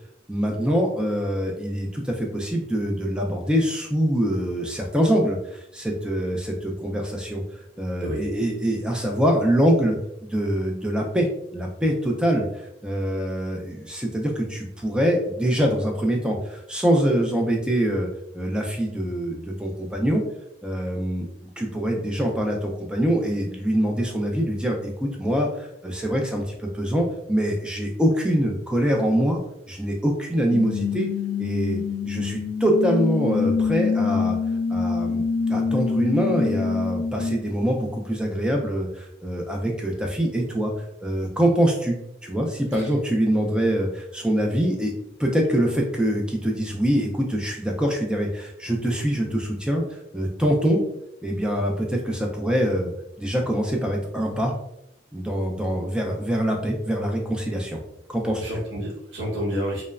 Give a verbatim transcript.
Maintenant, heu, il est tout à fait possible de de l'aborder sous, heu, certains angles, cette, heu, cette conversation, heu, et Oui. et et à savoir l'angle de de la paix, la paix totale. Heu, c'est-à-dire que tu pourrais, déjà dans un premier temps, sans, heu, embêter, heu heu, la fille de de ton compagnon, hem, tu pourrais déjà en parler à ton compagnon et lui demander son avis, lui dire: «Écoute, moi, heu, c'est vrai que c'est un petit peu pesant, mais j'ai aucune colère en moi, je n'ai aucune animosité et je suis totalement, heu, prêt à à, mmh, à tendre une main et à passer des moments beaucoup plus agréables, heu heu, avec, heu, ta fille et toi. Heu, qu'en penses-tu?» Tu vois? Si par exemple tu lui demanderais, heu, son avis et peut-être que le fait que qu'il te dise: «Oui, écoute, je suis d'accord, je suis derrière je te suis, je te soutiens, heu, tentons», et bien peut-être que ça pourrait, heu, déjà commencer par être un pas dans dans vers vers la paix, vers la réconciliation. Qu'en penses-tu? J'entends bien j'entends bien, oui.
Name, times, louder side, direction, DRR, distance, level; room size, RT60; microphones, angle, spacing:
voice 1, 0.3-7.4 7.8-11.3 11.5-12.5 12.8-18.1 18.3-20.2 20.6-21.3 21.6-26.4 26.7-29.4 29.7-31.1 31.4-34.4 34.7-35.2 35.5-40.7 41.0-42.0 42.2-44.9 45.2-50.8 51.2-52.9 53.2-54.5 55.1-57.8 58.1-58.4, equal, 5° right, 1 dB, 0.3 m, -24 dB
sound 1, 30.5-37.6 37.9-38.0, left 5 dB, 85° left, 0.3 m, -25 dB
voice 2, 58.4-59.8, equal, 70° right, -5 dB, 1.0 m, -29 dB
3.1 x 2.0 x 2.3 m, 0.79 s
head